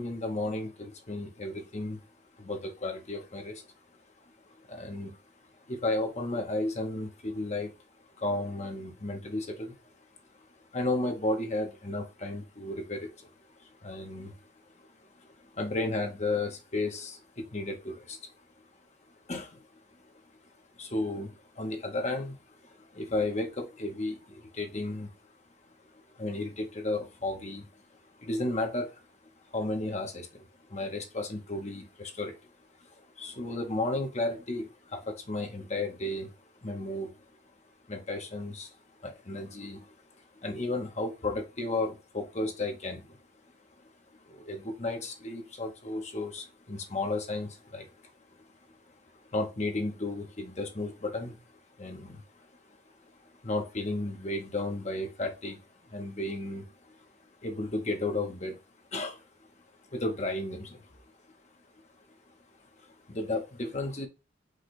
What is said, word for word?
in the morning tells me everything about the quality of my rest. And if I open my eyes and feel light, calm, and mentally settled, I know my body had enough time to repair itself. And my brain had the space it needed to rest. So, on the other hand, if I wake up heavy, irritating, I mean, irritated or foggy, it doesn't matter how many hours I slept. My rest wasn't truly restorative. So the morning clarity affects my entire day, my mood, my passions, my energy, and even how productive or focused I can be. A good night's sleep also shows in smaller signs like not needing to hit the snooze button and not feeling weighed down by fatigue and being able to get out of bed without trying themselves. The du- difference is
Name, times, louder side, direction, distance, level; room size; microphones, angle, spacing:
voice 1, 0.0-2.0 2.4-3.7 4.7-5.2 5.7-7.7 8.2-9.8 10.7-13.3 13.6-14.3 15.2-18.2 19.3-19.7 20.8-25.1 26.2-27.7 28.2-29.0 29.5-30.4 30.7-32.4 32.9-36.3 36.6-37.1 37.9-38.7 39.0-39.9 40.4-43.2 44.3-47.9 49.3-51.4 51.8-52.2 53.4-55.6 55.9-57.0 57.4-58.6 58.9-59.2 59.9-60.8 63.1-64.1, left 2 dB, 40° left, 1.0 m, -33 dB
4.9 x 2.4 x 4.1 m
head